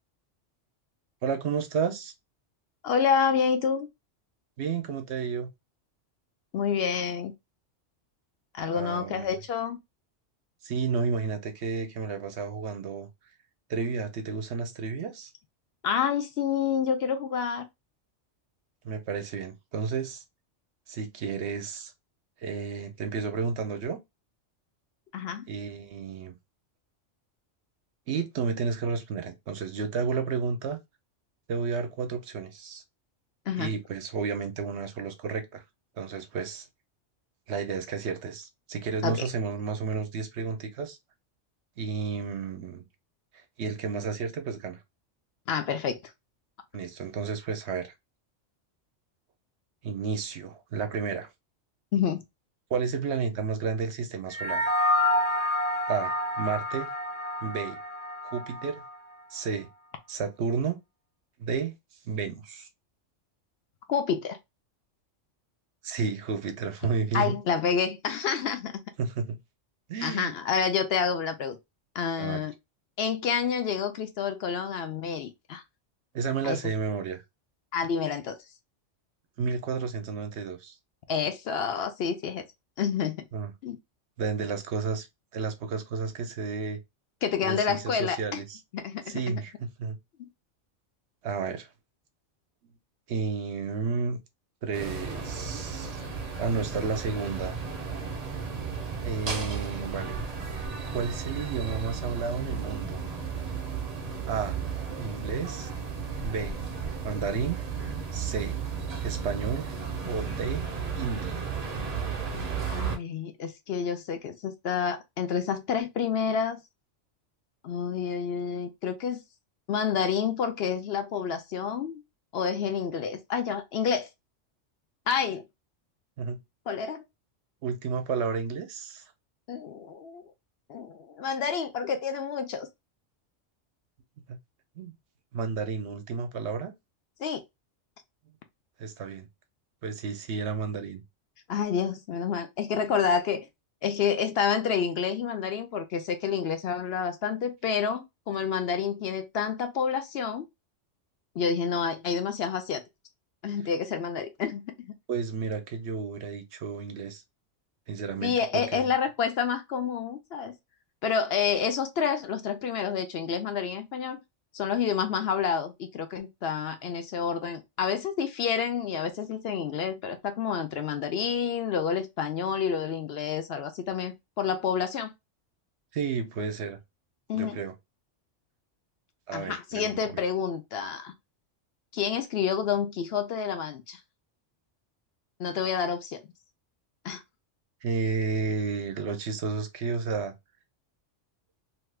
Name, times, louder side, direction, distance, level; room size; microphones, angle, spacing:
voice 1, 1.2-2.1 4.6-5.5 8.7-9.3 10.6-13.1 13.7-15.3 18.8-20.2 20.9-21.9 22.4-24.0 25.5-26.3 28.1-30.8 31.5-32.8 33.6-35.6 36.0-36.7 37.5-41.0 41.8-42.8 43.3-44.8 46.7-47.9 49.8-51.3 52.7-54.7 55.9-56.9 57.4-57.8 58.2-58.8 59.3-59.7 60.1-60.8 61.4-61.7 62.1-62.7 65.8-67.4 69.0-69.4 69.9-70.3 72.2-72.4 76.1-77.2 79.4-80.7 83.3-83.5 84.2-85.1 85.3-86.8 87.4-88.6 89.1-90.0 91.2-91.7 93.1-94.2 94.6-96.1 96.4-97.6 99.0-100.2 100.9-103.0 104.3-104.6 105.0-105.7 106.2-106.6 107.0-107.6 108.1-108.6 109.0-109.7 110.0-110.6 111.0-111.4 126.2-126.4 127.6-129.0 134.3-134.4 134.8-134.9 135.3-136.7 138.8-139.3 139.8-141.0 155.1-157.2 157.9-158.9 175.9-176.8 177.3-177.7 179.3-180.2 187.8-190.3, right 5 dB, 70° right, 0.9 m, -31 dB
voice 2, 2.8-3.9 6.5-7.3 8.5-9.8 15.8-17.7 25.1-25.4 33.5-33.7 39.0-39.2 45.5-46.0 51.9-52.2 63.9-64.4 67.1-68.8 70.0-71.6 71.9-72.5 73.0-75.6 76.4-76.6 77.7-78.4 81.1-82.4 82.8-83.2 83.6-83.8 87.2-88.4 88.7-89.4 112.7-116.6 117.6-119.2 119.7-122.0 122.3-124.1 125.1-125.4 126.7-127.0 129.5-130.2 130.7-132.7 137.2-137.4 141.5-143.5 143.8-150.5 151.4-152.8 153.4-154.9 158.2-160.5 161.0-164.2 164.5-175.1 177.3-177.6 179.3-181.1 181.9-184.0 185.4-186.2 187.0-187.2, left 7 dB, 65° left, 0.7 m, -28 dB
sound 1, 54.3-59.0, left 1 dB, 15° left, 0.5 m, -28 dB
sound 2, 94.7-113.0, right 5 dB, 40° right, 0.7 m, -34 dB
2.9 x 2.3 x 3.2 m
omnidirectional pair, 1.2 m